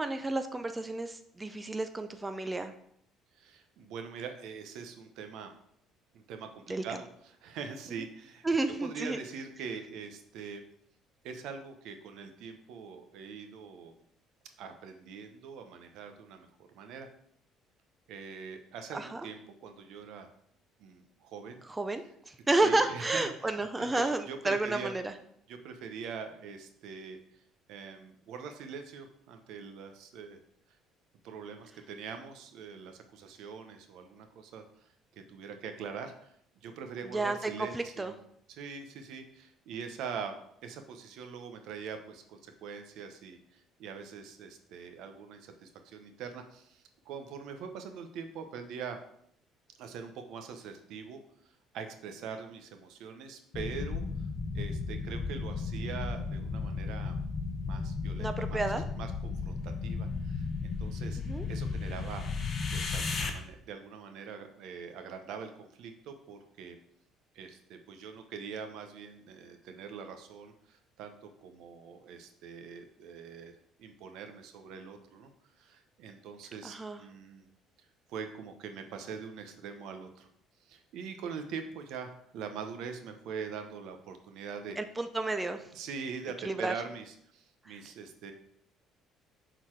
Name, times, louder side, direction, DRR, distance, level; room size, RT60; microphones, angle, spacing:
voice 1, 0.0-2.7 6.7-7.0 8.4-9.2 18.9-19.2 21.7-25.1 37.1-38.1 58.2-58.8 61.3-61.5 76.6-77.0 84.8-85.7 86.4-86.7 87.7-87.8, right 2 dB, 15° right, 8 dB, 0.4 m, -31 dB
voice 2, 3.3-5.5 6.1-8.4 8.8-10.6 11.2-13.9 14.6-17.1 18.1-20.3 20.8-21.6 22.6-23.3 23.8-24.9 25.5-27.4 27.7-30.4 31.2-36.3 36.6-38.1 38.5-40.3 40.6-49.0 49.8-51.2 51.7-54.0 54.5-57.1 57.6-58.6 58.9-61.2 61.5-62.2 62.7-66.8 67.3-75.3 75.6-77.5 78.1-80.3 80.6-84.8 85.7-88.3, right 6 dB, 75° right, 6 dB, 0.9 m, -43 dB
sound 1, 53.5-63.3, left 4 dB, 35° left, 0.9 m, -34 dB
6.5 x 4.0 x 4.6 m, 0.70 s
cardioid pair, 115°, 0 cm